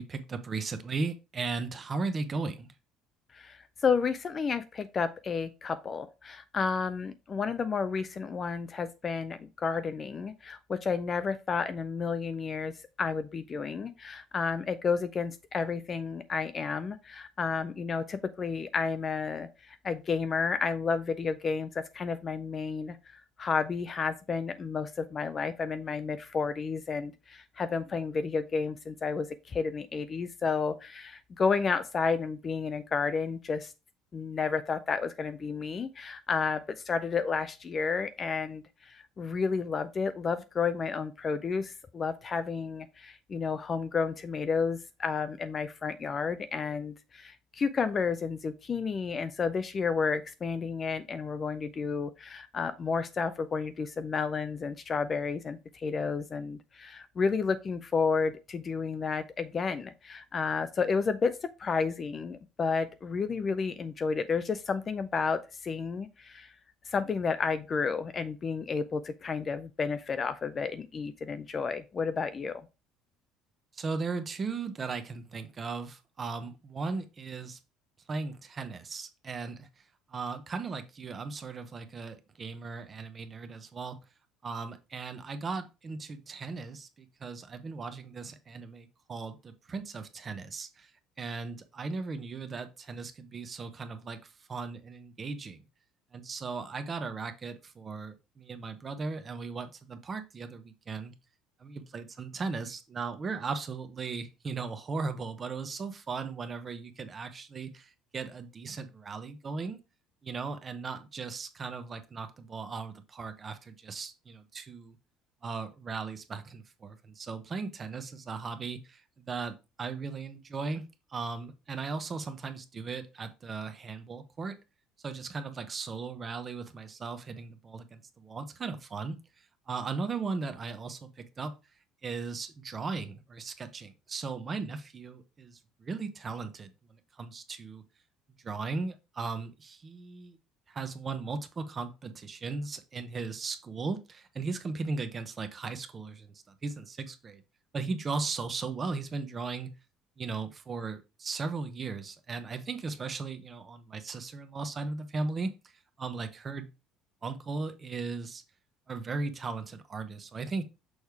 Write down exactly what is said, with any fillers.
picked up recently, and how are they going? So recently, I've picked up a couple. Um, one of the more recent ones has been gardening, which I never thought in a million years I would be doing. Um, it goes against everything I am. Um, you know, typically I'm a, a gamer. I love video games. That's kind of my main hobby, has been most of my life. I'm in my mid forties and have been playing video games since I was a kid in the eighties. So going outside and being in a garden, just never thought that was going to be me. Uh, but started it last year and really loved it. Loved growing my own produce. Loved having, you know, homegrown tomatoes um, in my front yard and cucumbers and zucchini. And so this year we're expanding it and we're going to do uh, more stuff. We're going to do some melons and strawberries and potatoes and really looking forward to doing that again. Uh, so it was a bit surprising, but really, really enjoyed it. There's just something about seeing something that I grew and being able to kind of benefit off of it and eat and enjoy. What about you? So there are two that I can think of. Um, one is playing tennis, and uh, kind of like you, I'm sort of like a gamer, anime nerd as well. Um, and I got into tennis because I've been watching this anime called The Prince of Tennis, and I never knew that tennis could be so kind of like fun and engaging. And so I got a racket for me and my brother, and we went to the park the other weekend and we played some tennis. Now we're absolutely, you know, horrible, but it was so fun whenever you could actually get a decent rally going, you know, and not just kind of like knock the ball out of the park after just, you know, two uh rallies back and forth. And so playing tennis is a hobby that I really enjoy. Um and I also sometimes do it at the handball court. So just kind of like solo rally with myself hitting the ball against the wall. It's kind of fun. Uh, another one that I also picked up is drawing or sketching. So my nephew is really talented when it comes to drawing. Um, he has won multiple competitions in his school, and he's competing against like high schoolers and stuff. He's in sixth grade, but he draws so so well. He's been drawing, you know, for several years, and I think especially you know on my sister in law side of the family, um, like her uncle is a very talented artist. So I think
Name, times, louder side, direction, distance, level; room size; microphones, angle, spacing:
voice 1, 0.0-2.7 73.7-77.6 78.1-79.7 80.1-84.0 84.4-90.9 91.2-95.6 96.1-101.1 101.6-109.8 110.2-115.0 115.4-120.8 121.1-124.6 125.0-129.2 129.7-131.5 132.0-137.8 138.4-140.4 140.7-147.4 147.7-149.7 150.2-155.7 156.0-156.7 157.2-158.4 158.9-160.6, right 4 dB, 20° right, 0.7 m, -37 dB
voice 2, 3.3-33.7 34.1-66.5 66.9-72.7, left 5 dB, 25° left, 0.4 m, -31 dB
6.3 x 3.5 x 4.7 m
cardioid pair, 165°, 0 cm